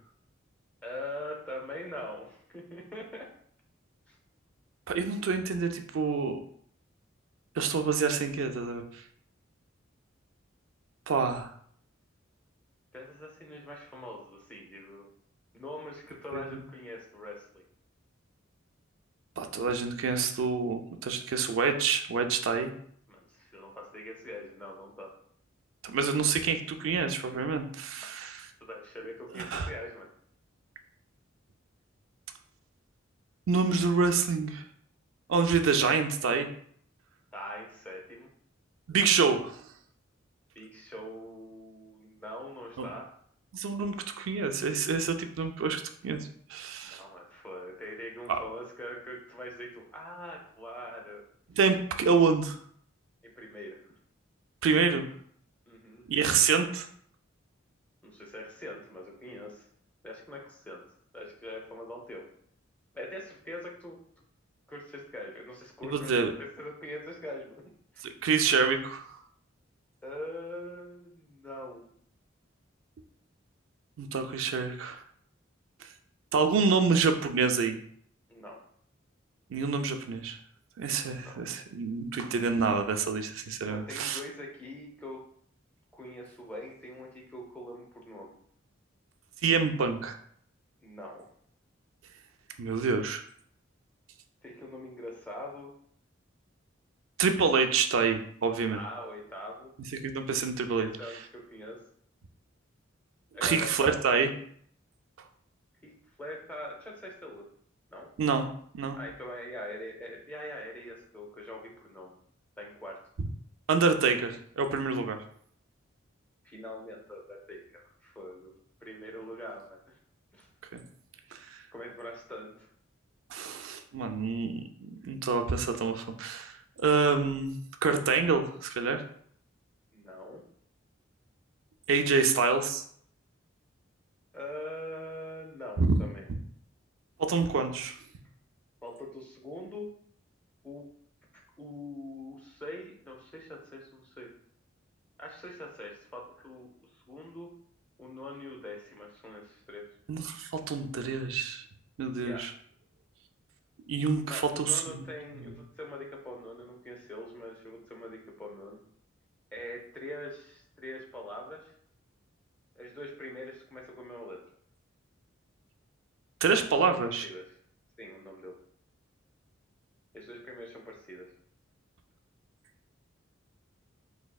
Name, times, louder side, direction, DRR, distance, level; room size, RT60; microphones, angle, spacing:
voice 1, 0.8-3.3 4.1-4.2 12.9-15.1 15.5-17.6 23.1-25.1 28.0-28.2 28.6-30.1 35.8-35.9 37.3-38.3 40.5-43.1 46.8-51.2 53.2-53.9 55.7-56.0 58.0-59.7 60.0-60.9 61.1-62.3 62.9-64.0 64.7-67.6 67.9-68.1 70.0-72.0 78.3-78.6 81.2-81.4 83.7-85.3 85.9-88.4 90.8-91.3 94.4-95.7 98.7-99.7 100.8-101.8 103.3-104.0 105.8-105.9 106.2-107.5 107.9-108.1 109.0-112.1 112.6-113.0 116.4-118.5 118.8-120.0 120.3-120.5 121.7-122.7 129.9-130.4 132.1-132.3 134.3-136.3 138.8-139.9 140.6-140.9 141.3-144.3 145.2-147.6 148.0-149.8 152.2-152.5 154.3-158.8 159.5-161.7 162.8-164.4 166.7-167.6 168.0-168.6 170.1-171.3, left 1 dB, 5° left, -1 dB, 0.6 m, -43 dB
voice 2, 4.9-6.4 7.6-9.0 11.1-11.5 16.3-16.6 19.4-22.7 25.8-28.4 29.3-29.7 33.5-34.6 35.3-36.5 38.9-39.6 42.8-42.9 43.5-47.0 48.3-48.4 51.6-52.6 54.6-55.1 56.1-56.9 65.9-66.3 68.0-69.0 74.0-75.0 76.3-77.8 79.5-80.4 80.8-84.2 89.4-90.2 92.6-93.2 97.2-98.8 100.0-100.9 103.4-104.3 108.2-108.5 108.7-109.0 113.7-115.2 120.7-120.8 121.3-121.6 123.3-126.5 126.8-129.0 131.9-132.8 135.8-136.0 137.2-138.0 150.1-151.6 152.0-152.5 153.9-155.0 155.4-155.5 166.4-167.3, right 5 dB, 85° right, 6 dB, 0.4 m, -27 dB
4.1 x 2.7 x 2.3 m, 0.62 s
head